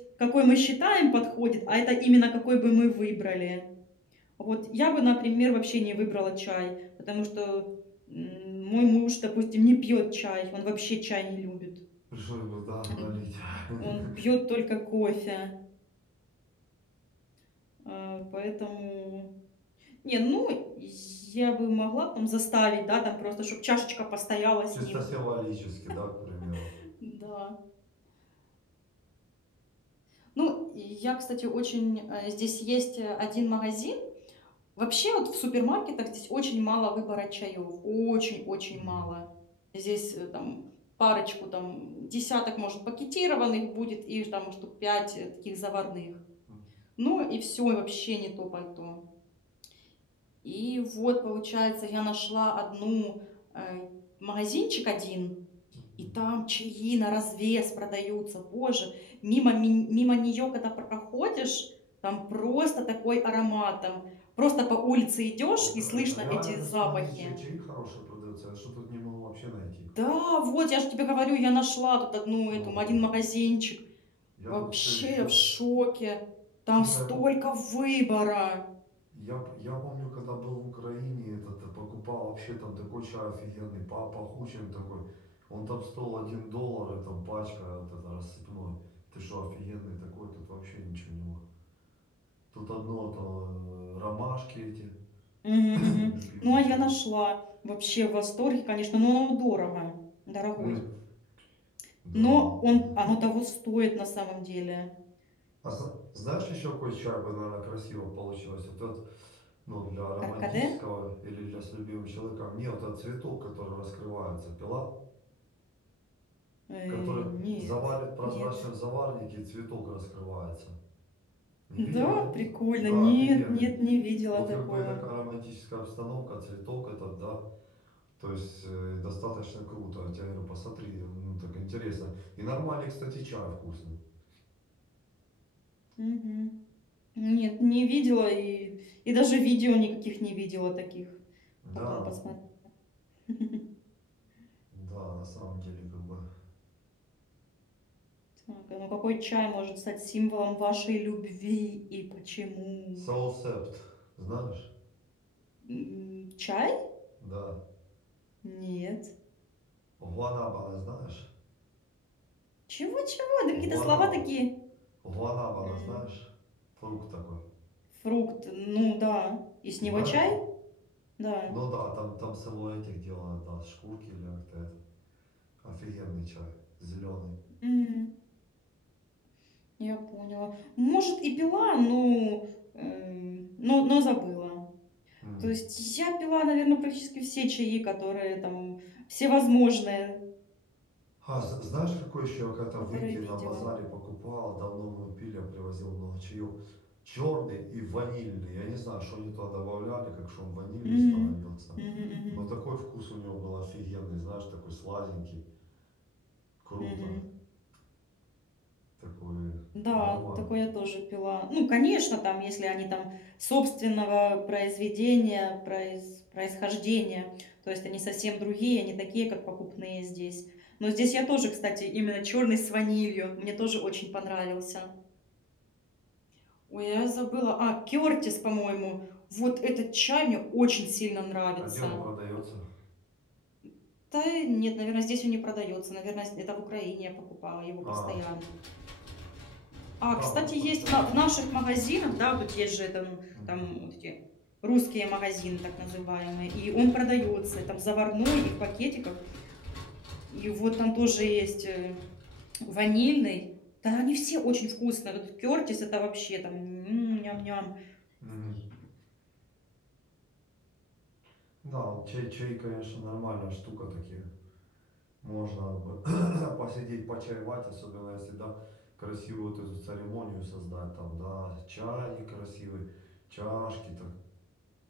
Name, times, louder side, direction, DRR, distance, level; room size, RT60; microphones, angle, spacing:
voice 1, 0.2-3.6 4.4-6.7 7.1-7.6 8.1-11.7 13.0-13.1 13.8-15.5 17.9-19.3 20.0-25.0 26.6-27.5 30.4-34.0 34.8-39.2 39.7-40.6 41.0-44.5 44.8-46.1 47.0-49.0 50.4-53.1 53.5-53.8 54.2-55.3 56.1-61.6 62.0-62.7 63.0-64.0 64.4-67.3 70.0-73.7 74.5-76.2 76.7-78.6 95.4-96.1 96.4-97.3 97.6-100.0 100.3-100.7 102.1-104.9 110.5-110.7 116.7-117.7 118.3-118.5 121.8-125.0 136.0-136.5 137.2-138.7 139.1-141.1 141.9-142.3 143.4-143.5 148.5-153.0 155.6-156.8 158.4-159.0 162.7-164.5 165.7-166.0 168.0-169.4 169.6-170.3 171.2-171.6 177.6-178.1 179.8-180.5 180.8-182.4 182.8-184.6 185.4-188.7 189.1-190.2 193.0-193.7 200.8-201.3 201.8-202.4 206.8-207.2 209.7-213.1 213.4-216.0 216.3-217.3 217.7-219.3 219.8-220.4 220.8-224.9 226.7-228.9 229.3-232.0 234.1-237.1 237.4-237.8 238.1-238.3 240.0-240.2 240.5-243.2 243.5-244.2 244.6-247.4 247.7-249.1 250.3-252.0 252.7-253.4 253.8-257.7, left 2 dB, 35° left, 5 dB, 0.3 m, -28 dB
voice 2, 12.1-14.3 24.7-26.7 38.7-39.1 55.7-56.1 65.6-69.9 72.5-73.0 74.4-75.3 76.8-77.2 79.1-85.2 85.5-88.8 89.1-91.4 92.5-94.9 95.7-96.9 100.6-100.9 102.0-102.9 105.6-114.9 116.9-117.3 117.6-120.8 121.7-122.5 122.8-123.7 124.3-127.4 127.9-134.0 141.6-142.2 144.7-146.3 153.0-154.7 157.2-157.6 160.0-161.3 163.5-164.2 165.0-166.3 166.8-167.4 169.8-170.4 171.5-174.7 175.6-176.5 176.8-177.3 185.2-185.5 191.2-196.8 197.1-201.8 202.3-205.4 206.6-207.2 209.0-209.6 209.9-210.4 231.6-232.8 237.8-238.2 240.1-241.0 243.3-243.7 258.2-258.6 261.2-261.3 261.6-264.3 265.2-274.1, equal, 35° right, -3 dB, 0.4 m, -37 dB
sound 1, 238.1-242.9 244.7-253.3, left 1 dB, 85° left, 0.7 m, -43 dB
2.9 x 2.1 x 2.3 m, 0.66 s
head